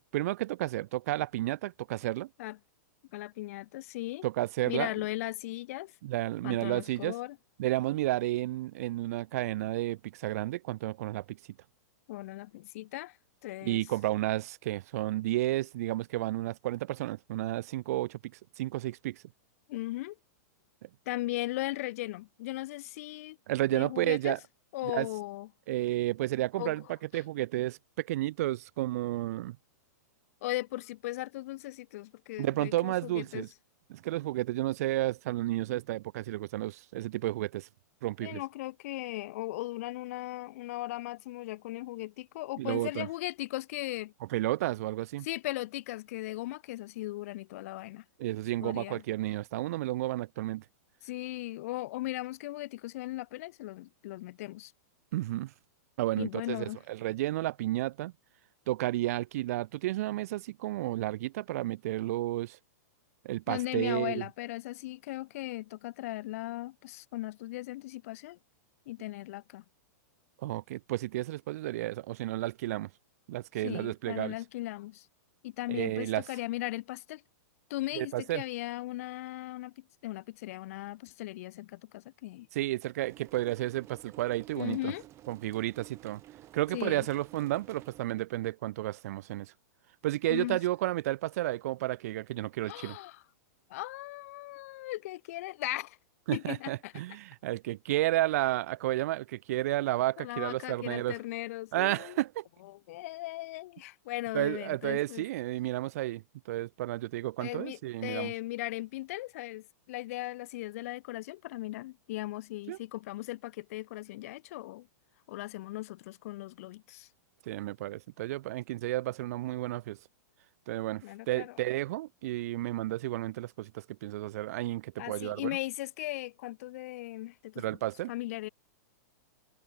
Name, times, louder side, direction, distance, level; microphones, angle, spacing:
voice 1, 0.0-2.3 4.2-4.9 6.0-7.2 7.6-11.4 13.6-18.2 18.6-19.2 23.5-24.4 24.8-25.1 25.7-29.6 32.4-33.5 33.9-37.7 38.0-38.4 42.6-43.1 44.3-45.3 48.2-50.6 55.1-55.5 56.0-58.1 58.7-62.6 63.2-64.2 70.4-72.9 73.3-74.3 75.7-76.2 78.0-78.4 82.5-84.9 85.3-86.2 86.5-89.5 90.0-93.0 96.3-101.2 101.7-102.4 104.3-108.3 112.7-112.8 117.5-120.0 120.7-125.5 127.6-128.1, right 16 dB, 60° right, 2.0 m, -32 dB
voice 2, 3.1-4.3 4.7-5.9 6.4-7.4 12.1-13.2 13.4-13.9 19.7-20.2 21.1-23.4 23.7-24.4 24.7-25.5 26.6-26.7 27.1-27.2 30.4-33.5 38.2-44.1 45.2-48.0 48.6-49.0 51.0-54.7 56.2-56.8 63.5-68.4 68.9-69.6 73.6-75.1 75.4-77.2 77.7-82.5 84.6-85.0 86.7-87.1 90.3-90.6 92.7-93.2 93.7-96.0 96.3-96.9 100.2-102.2 102.6-105.3 107.4-114.9 115.3-117.1 121.0-121.6 125.0-127.6 128.1-128.5, left 17 dB, 55° left, 0.7 m, -38 dB
sound 1, 83.0-88.0, right 14 dB, 30° right, 3.5 m, -52 dB
hypercardioid pair, 135°, 9 cm